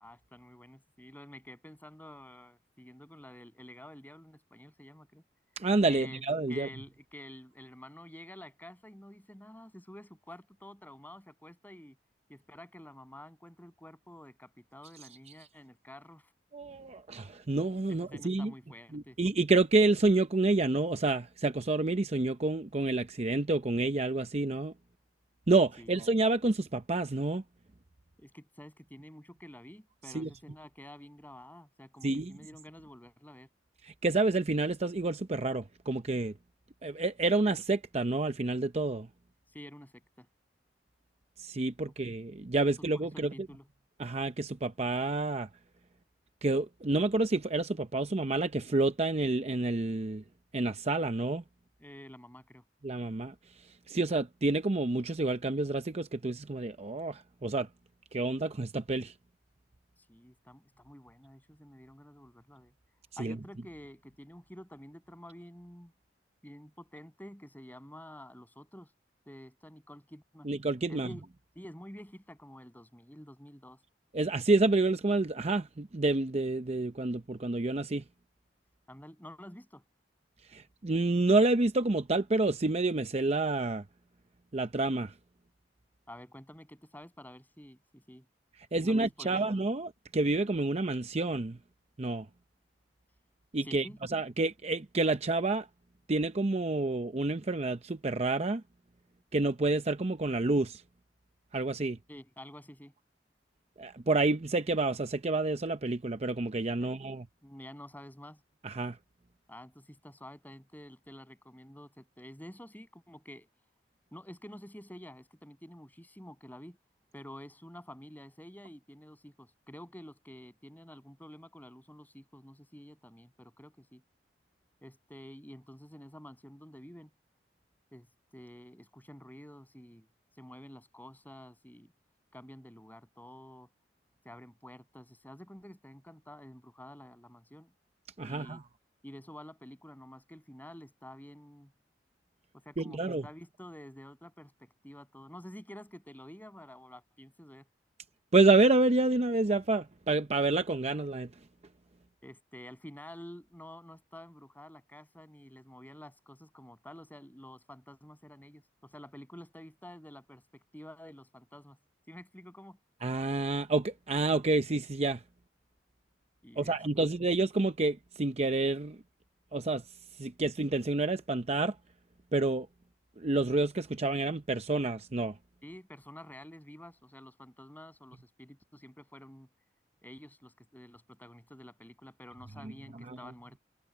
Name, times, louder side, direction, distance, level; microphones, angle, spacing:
voice 1, 0.0-5.2 5.8-6.2 6.5-12.0 12.3-16.3 17.9-19.2 25.8-26.0 28.2-33.5 39.5-40.3 43.0-43.7 51.8-52.6 60.1-62.7 63.2-65.9 66.4-68.9 69.3-70.5 70.9-71.2 71.5-73.8 78.9-79.8 86.1-88.3 88.7-89.5 93.6-94.0 102.1-102.9 106.8-107.0 107.4-108.4 109.5-113.5 114.1-116.8 117.1-124.0 124.8-127.1 127.9-128.1 128.3-130.1 130.4-131.9 132.3-133.7 134.2-137.7 138.3-138.6 139.0-141.7 142.5-147.7 152.2-161.8 162.1-162.8 166.4-167.1 175.6-179.5 180.0-183.6, left 1 dB, 10° left, 7.6 m, -50 dB
voice 2, 5.6-6.7 16.5-18.5 18.9-24.7 25.5-27.4 30.1-30.3 32.0-32.3 34.0-36.3 36.8-39.1 41.4-43.3 44.0-45.5 46.4-50.2 50.5-51.4 52.8-53.3 53.9-57.7 58.1-59.1 63.2-63.4 70.4-71.1 74.1-78.0 80.5-83.8 84.5-85.1 88.7-91.6 92.0-92.3 93.5-95.7 96.1-98.6 99.3-100.8 101.5-102.0 103.8-107.2 108.6-109.0 138.2-138.6 142.8-143.2 148.3-151.3 163.0-165.2 166.6-169.0 169.5-169.8 170.2-171.7 172.3-172.7 173.2-175.3 183.1-183.2, right 2 dB, 35° right, 0.7 m, -28 dB
head